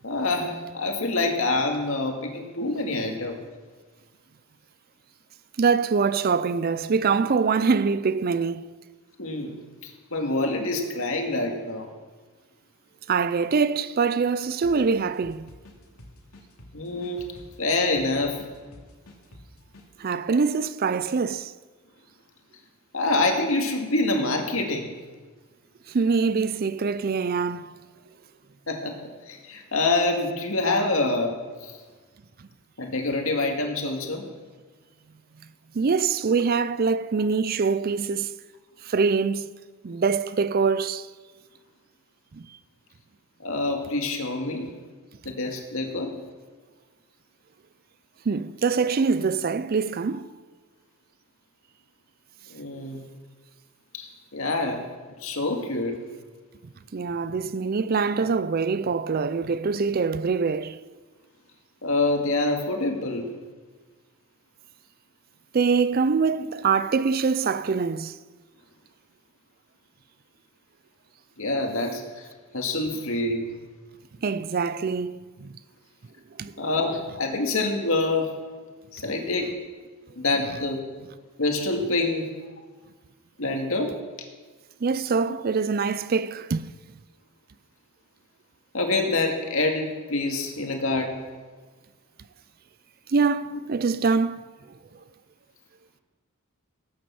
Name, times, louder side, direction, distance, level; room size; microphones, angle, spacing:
voice 1, 0.0-3.4 9.2-9.5 9.8-11.9 16.7-17.2 17.6-18.4 22.9-24.9 28.7-28.9 29.3-31.7 32.8-34.2 43.4-44.7 45.2-46.1 52.5-53.0 53.9-54.1 54.3-54.8 55.2-56.0 61.8-63.3 71.4-72.3 72.5-73.5 76.6-78.3 78.9-79.5 80.2-80.8 81.4-82.3 83.4-83.9 88.7-91.1, left 2 dB, 65° left, 2.2 m, -26 dB
voice 2, 5.6-8.7 13.1-15.5 20.0-21.5 25.9-27.8 35.7-38.4 38.8-39.5 39.8-41.1 42.3-42.5 48.3-50.3 56.9-60.8 65.5-68.2 74.2-75.5 76.4-76.5 84.8-86.7 93.1-94.4, right 5 dB, 45° right, 0.4 m, -24 dB
sound 1, 14.6-19.9, left 1 dB, 85° left, 2.8 m, -49 dB
17.0 x 8.8 x 7.1 m
head